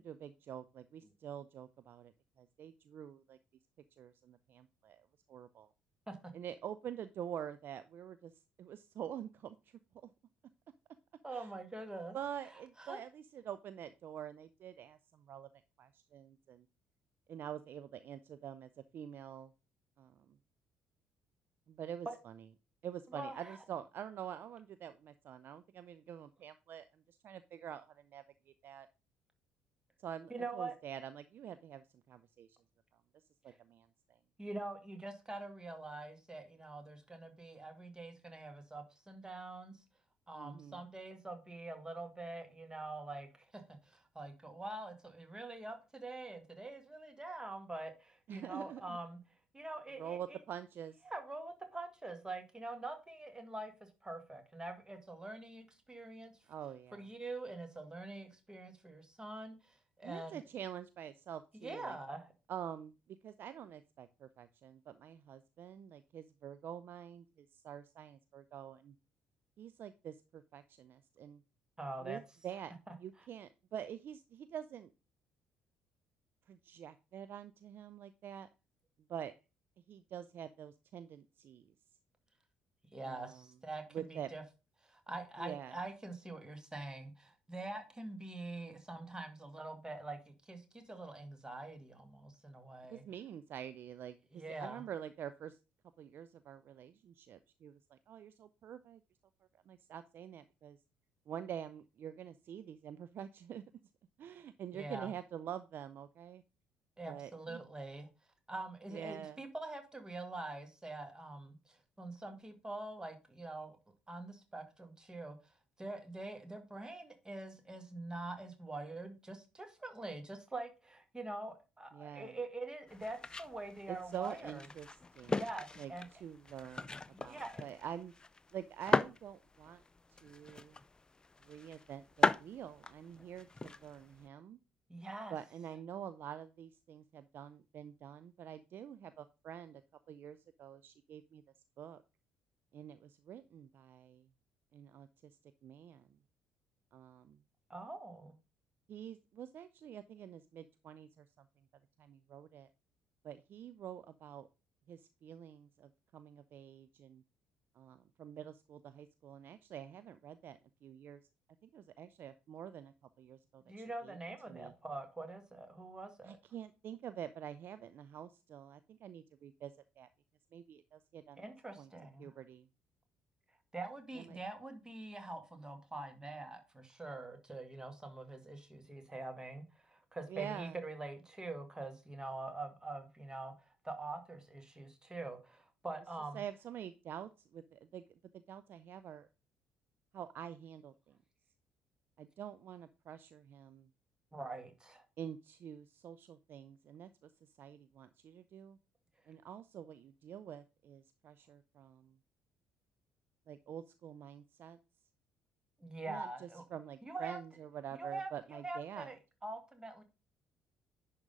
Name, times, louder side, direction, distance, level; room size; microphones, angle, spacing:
voice 1, 0.0-3.4 4.0-5.7 6.3-10.1 11.3-11.5 12.1-15.5 15.8-16.7 17.3-19.5 20.0-20.4 21.7-22.5 22.8-28.9 30.0-32.6 33.4-34.2 40.3-40.8 48.3-49.0 50.0-51.0 56.5-57.1 60.0-62.0 62.5-68.9 69.6-71.4 72.0-72.7 73.0-74.9 76.5-78.5 79.1-79.3 79.9-81.7 83.0-83.5 83.9-84.3 85.4-85.8 92.9-95.6 96.0-99.0 99.7-100.8 101.3-103.6 104.2-106.4 107.1-107.6 108.9-109.4 121.9-122.4 123.9-125.4 125.8-128.1 128.5-129.8 130.1-130.8 131.4-134.6 135.3-139.8 140.1-141.4 141.8-142.0 142.7-144.3 144.7-146.1 146.9-147.4 148.9-151.5 152.0-152.7 153.2-154.5 154.9-157.2 157.8-161.2 161.6-164.2 164.5-164.7 166.2-170.1 170.5-171.5 171.8-171.9 172.2-172.7 174.1-174.4 180.3-180.8 186.3-188.0 188.3-189.3 190.1-191.2 192.2-193.9 195.2-198.8 199.3-202.2 203.5-204.8 206.1-209.1, right 9 dB, 45° right, 0.4 m, -47 dB
voice 2, 11.2-12.2 12.8-13.0 22.1-22.2 23.1-23.6 30.3-30.7 33.5-33.6 34.4-39.8 40.3-49.2 49.5-50.4 51.1-56.3 56.9-60.4 61.6-62.3 71.8-72.2 72.9-73.0 82.9-84.4 84.8-93.0 94.3-94.8 104.7-105.1 107.0-108.1 108.5-113.8 114.1-115.4 115.8-124.6 125.3-126.1 127.1-127.6 134.9-135.3 147.7-148.3 163.7-166.4 171.4-172.3 173.7-183.5 183.8-186.4 194.3-195.0 205.8-206.6 207.0-207.4 208.0-209.2 209.4-210.0, right 2 dB, 15° right, 1.9 m, -45 dB
sound 1, 122.9-134.3, left 3 dB, 15° left, 0.5 m, -39 dB
10.5 x 3.7 x 5.4 m
figure-of-eight pair, 50°, 5 cm